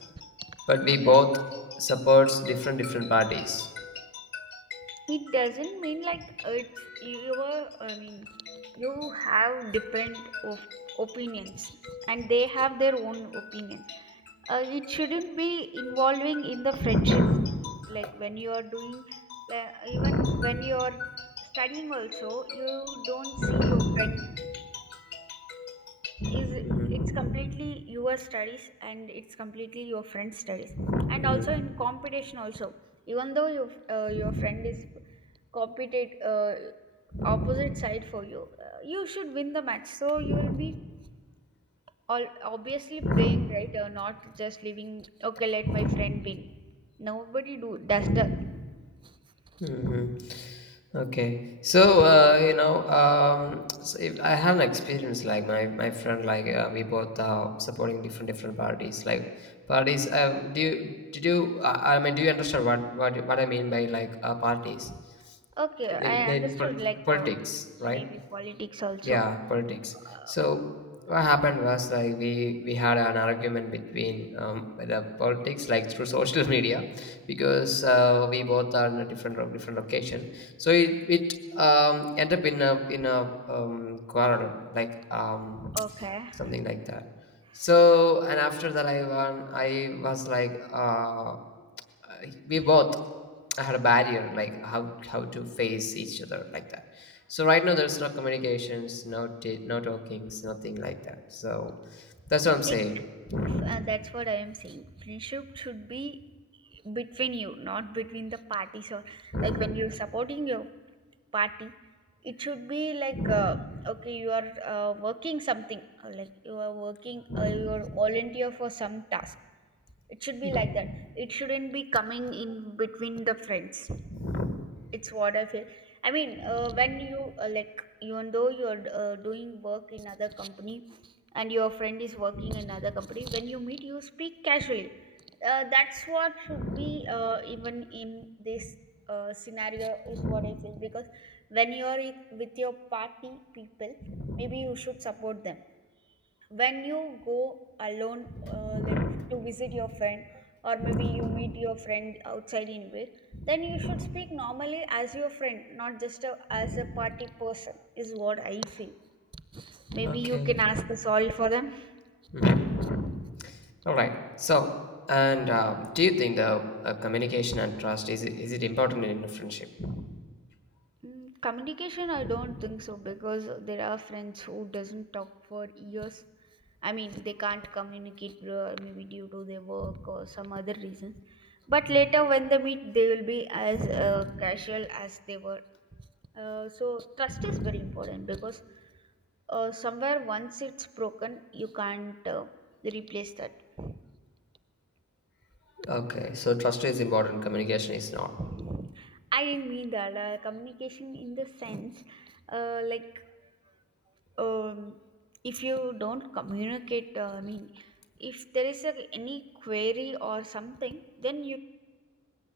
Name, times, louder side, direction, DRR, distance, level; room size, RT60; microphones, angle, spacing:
voice 1, 0.2-5.5 5.8-6.0 6.8-7.4 7.9-8.0 8.3-9.1 9.8-12.3 12.6-14.0 14.5-15.1 15.4-15.5 15.8-16.1 16.8-18.1 18.8-19.5 19.9-21.7 22.0-27.5 30.7-31.6 34.1-34.7 37.1-37.9 40.2-40.7 43.0-43.5 45.6-46.2 47.9-48.4 49.6-51.3 51.6-64.9 65.9-66.7 67.1-68.0 69.0-69.9 70.3-81.2 81.5-85.8 86.4-87.0 87.5-91.4 92.0-92.9 93.6-101.7 102.3-103.0 103.3-103.8 109.3-109.8 113.1-113.8 117.3-117.7 120.4-120.9 124.1-124.6 126.5-126.9 132.3-132.9 136.5-137.0 140.1-140.5 144.0-144.6 148.3-149.2 149.6-149.8 150.8-151.6 153.3-154.2 156.5-157.1 159.9-160.5 162.3-163.5 163.8-164.7 165.1-170.1 172.2-172.7 179.8-179.9 182.0-182.1 183.7-184.5 187.4-187.9 195.8-198.3, left 2 dB, 50° left, 10 dB, 1.4 m, -27 dB
voice 2, 0.9-1.2 5.1-8.3 8.7-10.7 11.0-11.8 12.1-14.2 14.5-17.2 17.9-19.2 19.5-21.0 21.5-24.2 26.3-26.7 26.9-30.7 31.1-32.7 33.1-34.7 35.5-36.7 37.2-40.7 42.1-46.4 47.0-48.3 65.6-67.3 67.8-69.2 70.0-70.4 85.7-86.6 87.5-87.7 102.6-102.8 103.5-106.2 106.7-110.7 111.3-111.7 112.2-113.6 113.8-119.3 120.2-120.9 121.2-124.1 125.0-127.7 128.0-130.8 131.3-134.9 135.4-138.7 139.1-143.9 144.3-145.6 146.5-149.0 149.3-150.2 150.6-153.1 153.4-158.9 159.5-161.9 171.0-176.2 176.8-181.1 181.7-185.6 186.3-188.6 189.5-192.5 192.8-193.5 193.8-193.9 198.4-203.0 204.4-205.0 205.4-207.9 208.2-211.6, right 3 dB, 20° right, 15 dB, 0.5 m, -32 dB
20.5 x 17.0 x 8.1 m, 1.5 s
head